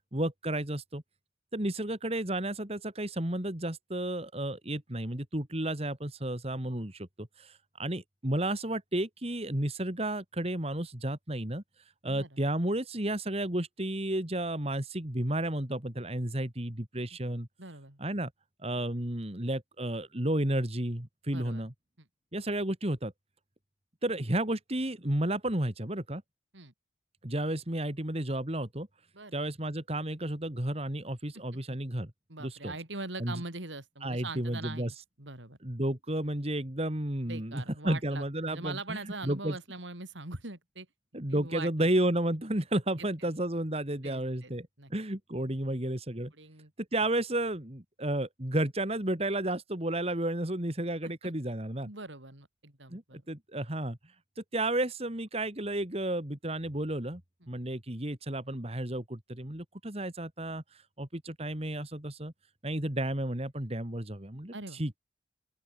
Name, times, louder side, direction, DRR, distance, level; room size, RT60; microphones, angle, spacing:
voice 1, 0.1-1.0 1.5-11.6 12.0-17.5 18.0-18.3 18.6-21.7 22.3-23.1 24.0-26.2 27.2-28.9 29.3-32.1 32.4-32.7 33.2-33.4 34.0-34.9 35.6-39.6 41.1-46.3 46.9-51.9 52.9-54.0 54.4-57.2 57.5-62.3 62.6-65.0, right 1 dB, 35° right, 2.6 m, -32 dB
voice 2, 12.0-12.4 17.6-18.0 21.3-21.7 22.0-22.1 26.5-26.7 29.1-29.3 31.7-31.8 32.3-35.6 37.3-40.9 41.3-41.9 43.2-43.3 44.0-44.9 46.3-46.7 51.0-51.3 51.8-53.2 64.5-64.8, right 3 dB, 90° right, 4.9 m, -42 dB
open air
head